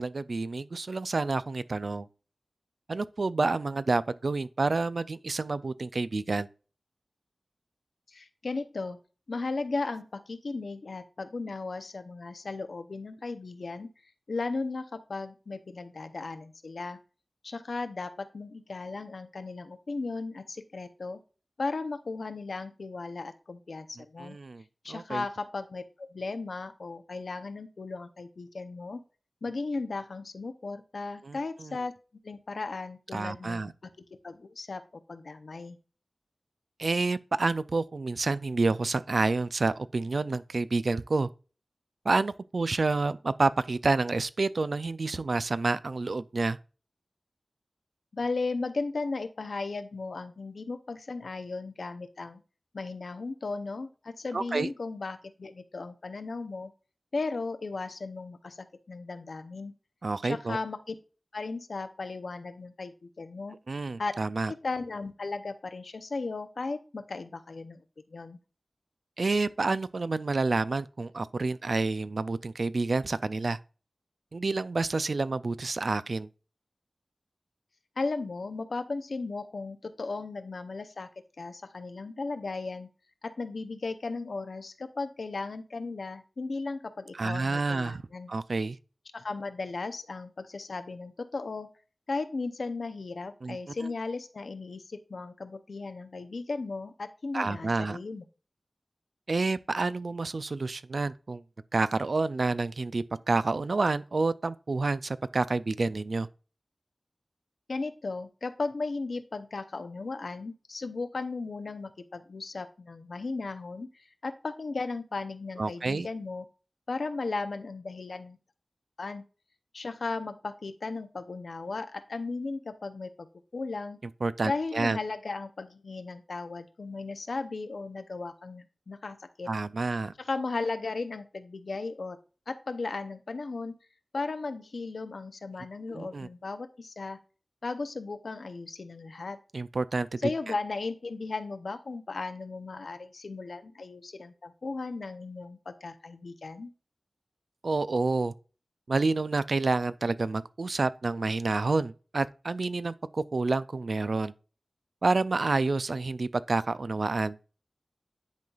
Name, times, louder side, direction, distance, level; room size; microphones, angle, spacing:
voice 1, 0.0-2.1 2.9-6.5 24.0-24.6 24.9-25.2 31.2-31.8 33.1-33.7 36.8-41.3 42.1-46.6 54.3-54.7 60.0-60.6 63.7-64.5 69.2-73.6 74.3-76.3 87.2-88.0 88.3-88.8 93.4-93.9 97.3-98.0 99.3-101.4 101.7-106.3 115.6-116.1 124.2-125.0 129.5-130.1 135.9-136.3 139.5-140.3 147.6-148.3 148.9-154.3 155.0-157.4, right 3 dB, 75° right, 0.3 m, -29 dB
voice 2, 8.1-9.0 9.3-13.9 14.3-17.0 17.4-21.2 21.6-24.4 24.8-29.0 29.4-31.9 32.2-33.7 34.2-35.8 48.1-52.4 52.7-56.7 57.1-59.7 60.2-60.9 61.3-63.6 64.0-64.1 64.5-67.8 68.1-68.4 78.0-81.1 81.4-82.9 83.2-88.3 89.1-91.7 92.1-98.2 107.7-116.4 116.9-118.4 119.0-119.2 119.7-123.3 123.5-124.0 124.4-129.5 130.2-132.2 132.5-133.7 134.1-137.2 137.6-139.4 140.2-146.7, left 3 dB, 90° left, 0.6 m, -36 dB
10.5 x 3.9 x 2.3 m
wide cardioid pair, 50°, 0 cm